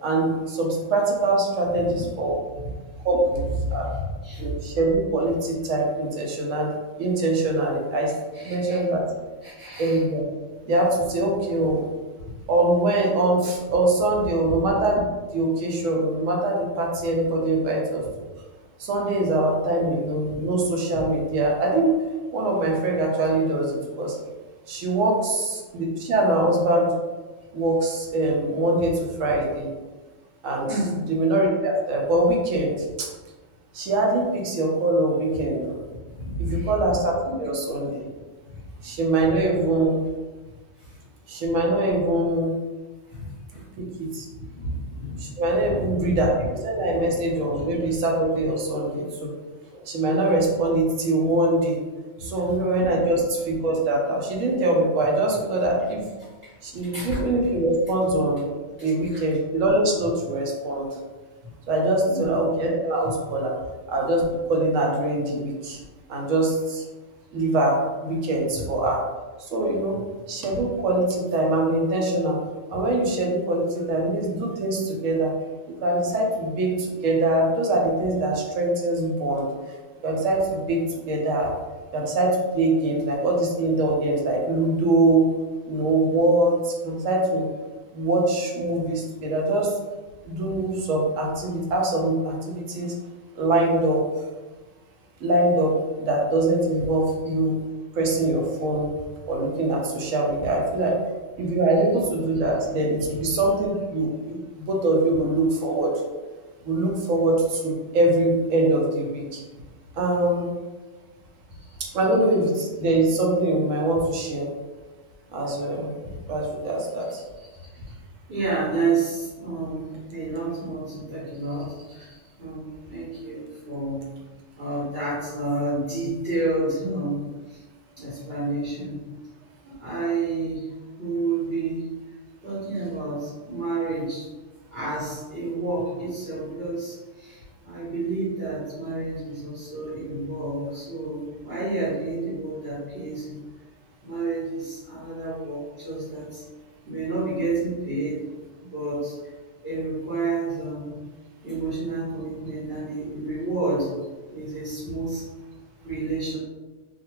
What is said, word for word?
And some practical strategies for couples are to schedule quality time intentionally. Intentionally, I mentioned that earlier. They have to say, okay, oh, on when on on Sunday, oh, no matter the occasion, no matter the party anybody invites us to, Sunday is our time, you know, no social media. I think one of my friends actually does it because she works, with- she and her husband works um, Monday to Friday, and the minority after. But weekend, she hardly picks your call on weekend. If you call her Saturday or Sunday, she might not even she might not even pick it. She might not even read that. If you send her a message on maybe Saturday or Sunday, so she might not respond it till Monday. So maybe when I just figured that out, she didn't tell me, but I just figured that if she even if she responds on a weekend, she doesn't slow to respond. So I just said, okay, anytime I want to call her, I'll just be calling her during the week and just leave her weekends for her. So, you know, schedule quality time and be intentional. And when you schedule quality time, means do things together. You can decide to bake together. Those are the things that strengthens bond. You can decide to bake together. You can decide to play games like all these indoor games like Ludo, you know, what. You can decide to watch movies together. Just do some activity, have some activities lined up, lined up that doesn't involve you pressing your phone or looking at social media. I feel like if you are able to do that, then it will be something you, you both of you will look forward, will look forward to every end of the week. Um, I don't know if it's, there is something you might want to share as well as regards that. Yeah, there's um, a lot more to talk about. Um, thank you for uh, that uh, detailed um, explanation. I will be talking about marriage as a work itself because I believe that marriage is also a work. So while you are doing the work that pays you, marriage is another work, just that you may not be getting paid, but it requires um, emotional commitment, and the reward is a smooth relation.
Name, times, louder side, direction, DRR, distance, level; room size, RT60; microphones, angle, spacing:
voice 1, 0.0-2.4 3.0-3.9 4.4-8.1 8.4-9.0 9.8-10.2 10.6-11.8 12.5-15.0 15.3-18.0 18.8-22.0 22.3-24.2 24.7-26.9 27.5-29.7 30.4-30.7 31.1-33.1 33.7-35.8 36.4-37.1 37.4-37.9 38.8-40.0 41.3-42.6 43.8-44.3 45.2-46.3 46.6-49.3 49.9-51.8 52.2-56.0 56.6-58.5 58.8-60.9 61.7-63.5 63.9-65.8 66.1-66.8 67.3-69.0 69.5-70.0 70.3-72.4 72.7-75.3 75.7-79.4 80.0-81.5 81.9-85.3 85.7-87.5 87.9-89.7 90.2-92.9 93.4-94.0 95.2-97.6 97.9-98.9 99.3-101.0 101.4-106.0 106.6-109.4 110.0-110.5 111.8-114.5 115.3-117.2, right 2 dB, 90° right, -1 dB, 1.0 m, -23 dB
voice 2, 1.7-2.0 2.5-2.8 3.5-4.7 8.3-8.8 9.4-10.0 30.7-31.0 35.3-35.4 36.1-36.7 38.5-38.9 40.8-41.0 41.3-41.4 43.0-43.6 44.1-46.1 46.4-46.5 46.7-47.3 47.5-47.6 49.7-49.8 52.2-52.5 53.0-53.1 56.2-57.2 58.8-59.2 61.4-61.5 62.1-62.3 68.5-68.6 111.6-111.8 117.4-117.9 118.3-124.0 124.6-127.6 128.0-129.0 129.6-130.7 131.0-131.9 132.4-134.3 134.7-143.4 144.0-146.4 146.8-148.2 148.6-149.1 149.6-150.9 151.4-153.9 154.3-155.3 155.8-156.4, right 2 dB, 55° right, -10 dB, 1.1 m, -30 dB
2.5 x 2.4 x 2.9 m, 1.2 s
omnidirectional pair, 1.3 m